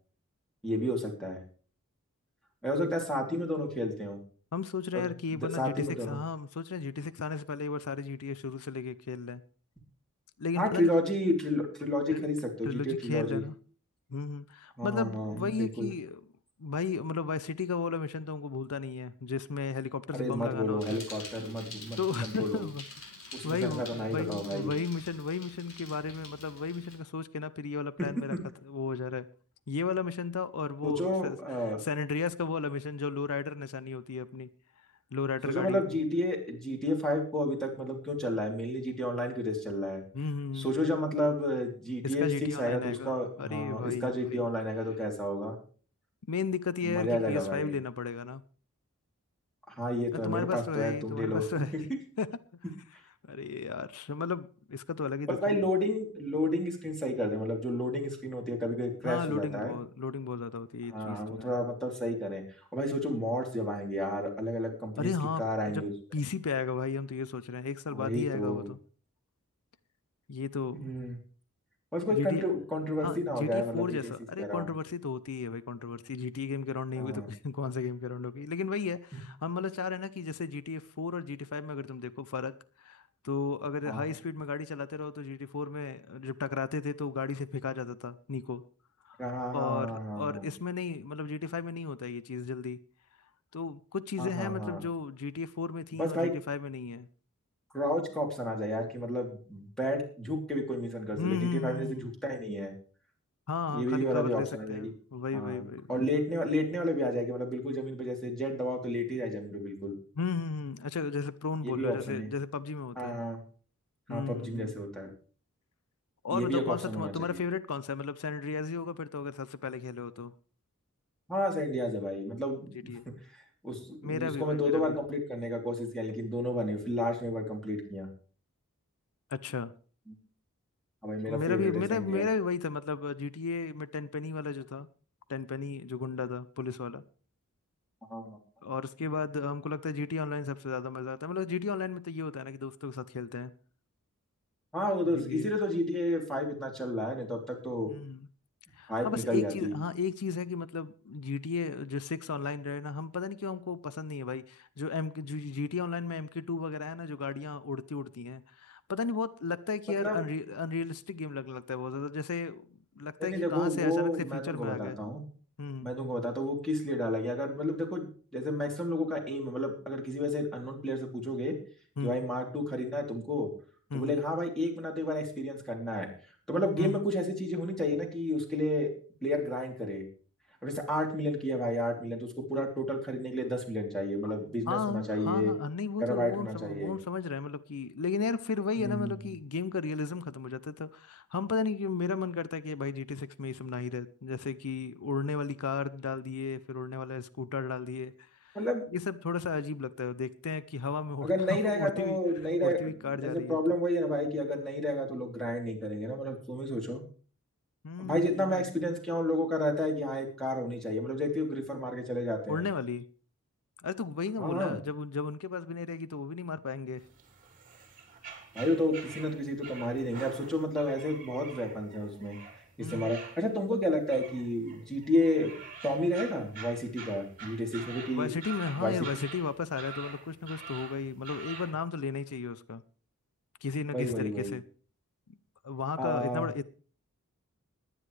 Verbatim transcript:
ये भी हो सकता है। या हो सकता है साथ ही में दोनों खेलते हो। हम सोच रहे हैं यार कि ये तो बंदा जी साथ टी ही में सिक्स, दोनों। हाँ हम सोच रहे हैं जी टी सिक्स आने से पहले एक बार सारे जी टी ए शुरू से लेके खेल लें। लेकिन हाँ पता नहीं, ट्रिलॉजी, ट्रिलॉजी खरीद सकते हो, ट्रिलोजी जीटीए खेल ट्रिलॉजी। लेना। हम्म हम्म। हाँ मतलब हाँ वही है कि बिल्कुल। भाई मतलब वाई सिटी का वो वाला मिशन तो हमको भूलता नहीं है जिसमें हेलीकॉप्टर से अरे बम मत लगाना बोलो होता है। हेलीकॉप्टर, मत मत तो मत बोलो। उसमें वही से अच्छा तो ना ही वही बताओ भाई। वही मिशन वही मिशन के बारे में, मतलब वही मिशन का सोच के ना फिर ये वाला प्लान मेरा खत वो हो जा रहा है। ये वाला मिशन था और वो सोचो अ, सैन एंड्रियास का वो वाला मिशन जो लो राइडर निशानी होती है अपनी, लो राइडर सोचो गाड़ी। मतलब जीटीए जीटीए फाइव को अभी तक मतलब क्यों चल रहा है, मेनली जीटीए ऑनलाइन की वजह से चल रहा है। हम्म हम्म, हम्म। सोचो जब मतलब इसका जीटीए जी टी सिक्स आएगा ऑनलाइन तो आएगा। उसका, अरे हाँ भाई, इसका जीटीए ऑनलाइन आएगा तो कैसा होगा। मेन दिक्कत ये है कि मजा आ जाएगा पी एस फाइव भाई। लेना पड़ेगा ना। हाँ ये अ, तो है, तुम्हारे मेरे पास पास तो तो है है, ही, तुम ले तुम्हारे लो। पास तो है ही। अरे यार मतलब इसका तो अलग ही बस दुख भाई है। लोडिंग लोडिंग स्क्रीन सही कर दे, मतलब जो लोडिंग स्क्रीन होती है कभी कभी हाँ क्रैश हो लोडिंग जाता है। बहुत लोडिंग बहुत ज़्यादा होती है, ये चीज़ हाँ तो वो है। थोड़ा मतलब सही करें। और भाई सोचो मॉड्स जब आएंगे यार, अलग अलग अरे कंपनीज की हाँ, कार आएंगी जब उसमें। पीसी पे आएगा भाई हम तो ये सोच रहे हैं एक साल बाद वही ही तो। आएगा वो तो। ये तो हम्म। बस कोई जी टी हाँ कंट्रोवर्सी ना हो जी टी जाए मतलब फोर जीटीए जैसा, सिक्स अरे वगैरह। कंट्रोवर्सी तो होती ही है भाई, कंट्रोवर्सी जी टी गेम के राउंड नहीं होगी हाँ। तो कौन सा गेम के राउंड होगी, लेकिन वही है। हम मतलब चाह रहे हैं ना कि जैसे जी टी फोर और जी टी फाइव में अगर तुम देखो फर्क, तो अगर हाई हाँ स्पीड में गाड़ी चलाते रहो तो जी टी फोर में जब टकराते थे तो गाड़ी से फेंका जाता था निको। हाँ हाँ और हाँ और हाँ इसमें नहीं, मतलब जी टी फाइव में नहीं होता ये चीज़ जल्दी। तो कुछ हाँ चीज़ें हैं हाँ मतलब जो हाँ। जी टी फोर में थी बस और भाई जी टी फाइव में नहीं है। क्राउच का ऑप्शन आ जाए यार, कि मतलब बैठ झुक के भी कोई मिशन कर हम्म सके, जीटी हम्म फाइव में जैसे हम्म। झुकता ही नहीं है। हाँ हाँ ये भी, खाली ये वाला भी कवर ले ऑप्शन आ सकते हैं। जाएगी। वही वही हाँ वही और वही। लेटने वा- लेटने वाले भी आ जाएंगे, मतलब बिल्कुल जमीन पे जैसे जेट दबाओ तो लेट ही जाए जमीन पे बिल्कुल। हम्म हम्म हम्म। अच्छा जैसे प्रोन ये बोल भी रहे हो, जैसे ऑप्शन है। जैसे पबजी में होता हाँ है। हाँ हाँ हम्म पबजी में हम्म। जैसे होता है। और ये भी बताओ एक कौन सा ऑप्शन तुम, होना तुम्हारा चाहिए। फेवरेट कौन सा है, मतलब सैन एंड्रियास ही होगा फिर तो अगर सबसे पहले खेले हो तो। हाँ सही इंडिया है भाई, जी टी ए, मतलब उस मेरा भी उसको मैं भाई दो दो मेरा बार भी। कंप्लीट करने का कोशिश किया लेकिन दोनों बार नहीं, फिर लास्ट में एक बार कंप्लीट किया। अच्छा, हाँ भाई मेरा मेरा भी फेवरेट है मेरा सैन मेरा भी वही था, मतलब जी टी ए में टेन पेनी वाला जो था, टेन पेनी जो गुंडा था पुलिस वाला। हाँ और उसके बाद हमको लगता है जी टी ऑनलाइन सबसे ज़्यादा मज़ा आता है, मतलब जी टी ऑनलाइन में तो ये होता है ना कि दोस्तों के साथ खेलते हैं। हाँ वो तो ये इसीलिए तो जीटीए फाइव इतना चल रहा है, नहीं तो अब तक तो हम्म। हाँ हाइप बस निकल एक चीज, जाती। हाँ एक चीज है कि मतलब जी टी ए जो सिक्स ऑनलाइन रहे ना, हम पता नहीं क्यों हमको पसंद नहीं है भाई। जो एम जो जी टी ए ऑनलाइन में एम के टू वगैरह है ना, जो गाड़ियाँ उड़ती उड़ती हैं, पता नहीं बहुत लगता है कि यार मतलब अनरियलिस्टिक गेम लगने लगता है बहुत ज़्यादा, जैसे लगता नहीं है नहीं कि देखो कहाँ से अचानक से वो मैं फ्यूचर तुमको में आ गए। बताता हूँ। मैं हम्म तुमको बताता हूँ वो किस लिए डाला गया, अगर मतलब देखो जैसे मैक्सिमम लोगों का एम है, मतलब अगर किसी वजह से अननोन प्लेयर से पूछोगे कि भाई हम्म मार्क टू खरीदना है तुमको, तो हम्म बोलेगा हाँ भाई एक महीना तो एक बार एक्सपीरियंस करना है। तो मतलब गेम में हम्म कुछ ऐसी चीजें होनी चाहिए ना कि उसके लिए प्लेयर ग्राइंड करे। अब जैसे आठ मिलियन की है भाई, आठ मिलियन तो उसको पूरा टोटल खरीदने के लिए दस मिलियन चाहिए, मतलब बिजनेस होना हाँ हाँ चाहिए, हाँ, नहीं वो तो टेराबाइट वो हम होना सम, वो चाहिए। हम समझ रहे हैं मतलब कि, लेकिन यार फिर वही है ना मतलब कि हम्म। गेम का रियलिज्म खत्म हो जाता है तो हम पता नहीं क्यों मेरा मन करता है कि भाई जी टी सिक्स में ये सब ना ही रहे, जैसे कि उड़ने वाली कार डाल दिए, फिर उड़ने वाला स्कूटर डाल दिए। मतलब ये सब थोड़ा सा अजीब लगता है, देखते हैं कि हवा में अगर उड़ता नहीं रहेगा उड़ती तो हुई नहीं उड़ती हुई कार रहेगा, जा जैसे रही है प्रॉब्लम तो। वही है ना भाई कि अगर नहीं रहेगा तो लोग ग्राइंड नहीं करेंगे ना, मतलब तुम ही सोचो। भाई जितना मैं हम्म। एक्सपीरियंस किया हूं, लोगों का रहता है कि हाँ एक कार होनी चाहिए, मतलब देखते हो ग्रिफर मार के चले जाते हैं। उड़ने वाली, अरे तो वही ना बोला, हाँ जब जब उनके पास भी नहीं रहेगी तो वो भी नहीं मार पाएंगे। भाई वो तो किसी ना तो किसी तो तुम्हारी ही देंगे। आप सोचो मतलब ऐसे बहुत वेपन्स हैं उसमें इससे हमारा। हम्म। अच्छा तुमको क्या लगता है कि जीटीए टॉमी रहेगा वाई सिटी का जीटीए सिक्स में, क्योंकि वाइसिटी में, हाँ वाई यार सिटी, वाइसिटी वापस आ रहा है तो मतलब कुछ ना कुछ तो होगा ही, मतलब एक बार नाम तो लेना ही चाहिए उसका किसी न वही किसी वही तरीके वही। से। वहाँ का इतना बड़ा इत,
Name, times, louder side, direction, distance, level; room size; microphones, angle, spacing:
voice 1, 0.6-1.4 2.6-4.2 4.9-6.2 10.6-13.4 14.8-15.9 20.1-22.6 23.3-24.7 28.0-28.4 30.8-31.8 35.4-40.0 40.5-45.6 46.8-47.7 49.7-51.4 51.7-52.0 55.3-59.7 60.9-62.4 62.7-65.1 65.4-65.9 67.9-68.7 70.7-71.2 71.9-74.1 74.4-74.7 77.0-77.3 83.9-84.0 89.2-90.5 94.2-94.8 96.0-96.3 97.7-102.7 103.7-104.9 105.3-105.6 105.9-109.9 111.6-112.3 113.0-113.4 114.1-115.1 116.3-117.4 121.3-122.8 123.6-128.1 130.1-130.2 131.0-132.2 138.1-138.4 144.7-147.9 148.9-149.7 160.0-160.2 163.2-165.2 165.8-168.1 168.3-171.5 172.0-173.5 173.9-176.1 176.5-178.9 179.2-180.1 180.6-185.5 186.0-186.9 188.8-189.1 198.5-198.8 201.2-207.0 208.0-212.6 214.4-214.8 218.5-222.4 222.8-225.5 225.8-228.3 228.8-228.9 233.9-234.5 236.0-236.5, left 1 dB, 5° left, 3.2 m, -31 dB
voice 2, 4.5-9.4 10.4-10.9 12.1-12.3 12.7-13.5 14.1-16.2 16.6-21.0 22.0-22.8 23.4-28.4 28.6-29.3 29.7-31.4 31.8-34.5 35.1-36.0 40.1-40.8 42.0-43.1 43.4-44.4 46.3-48.4 50.1-51.7 52.2-52.3 53.3-55.6 59.0-61.5 65.0-65.8 66.1-68.8 70.3-70.8 72.1-72.4 73.0-82.5 82.8-88.6 89.1-89.2 89.5-92.8 93.5-97.1 101.1-102.1 103.5-106.0 110.2-113.2 114.1-114.7 116.2-120.3 122.9-123.1 124.0-124.9 129.3-129.7 131.3-134.9 135.3-137.0 138.6-143.5 145.1-145.5 147.9-148.3 148.8-162.7 163.0-165.0 165.6-165.9 172.0-172.2 173.9-174.2 176.8-177.0 184.2-184.3 184.7-198.1 198.4-198.6 198.9-202.2 202.6-203.6 207.8-208.6 212.5-213.1 213.8-217.0 222.8-223.1 228.1-232.8 233.6-234.6 235.6-236.6, left 5 dB, 85° left, 0.6 m, -34 dB
Bicycle, 20.8-27.0, left 3 dB, 60° left, 5.1 m, -47 dB
sound 1, 217.0-231.7, right 6 dB, 40° right, 2.4 m, -46 dB
21.0 x 9.9 x 3.3 m
head